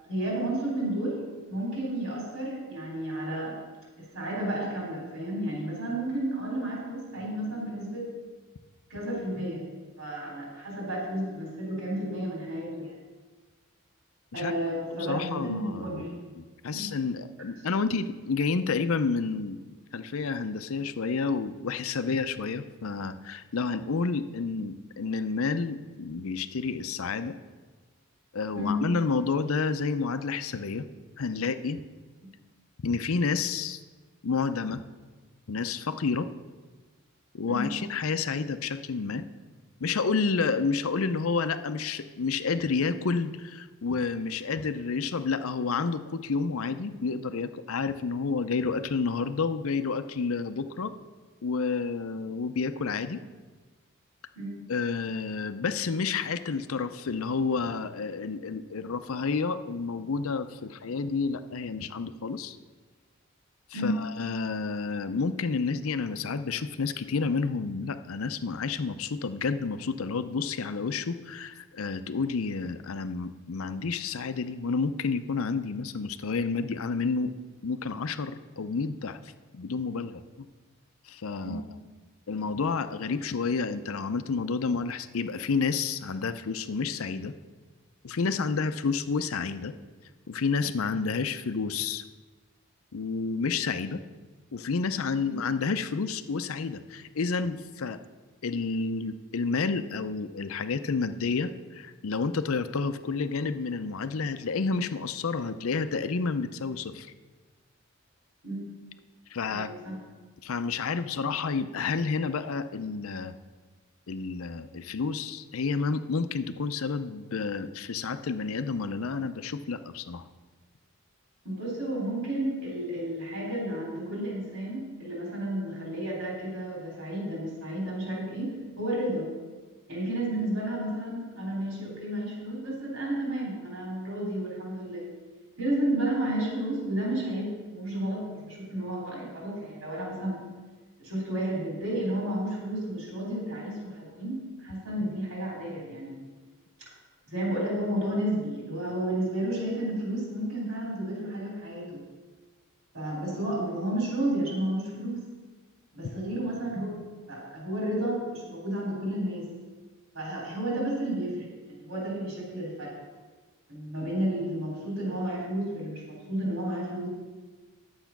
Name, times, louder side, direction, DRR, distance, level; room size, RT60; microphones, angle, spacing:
voice 1, 0.1-3.6 4.0-8.1 8.9-9.6 10.0-12.9 14.3-16.3 16.7-16.9 28.6-28.8 32.2-32.3 37.5-37.7 54.4-54.6 63.7-64.0 81.4-81.6 95.2-95.3 108.4-108.6 109.5-110.0 121.4-129.3 129.9-135.1 135.6-140.4 141.0-146.2 147.3-152.0 152.9-155.3 155.9-157.0 157.3-159.5 160.1-162.9 163.7-167.1, right 1 dB, 80° right, -3 dB, 4.0 m, -32 dB
voice 2, 15.1-16.1 16.4-27.4 28.3-30.8 31.2-31.8 32.8-33.8 34.2-34.8 35.5-36.3 37.3-39.2 39.8-50.9 51.4-53.2 54.7-62.6 63.7-77.3 77.6-79.2 79.5-80.2 81.1-81.6 82.3-87.3 88.0-89.7 90.3-92.0 92.9-94.0 94.5-98.0 98.4-107.1 109.3-109.7 110.4-113.3 114.1-120.2, left 4 dB, 80° left, 11 dB, 0.6 m, -30 dB
10.5 x 7.9 x 5.9 m, 1.3 s
head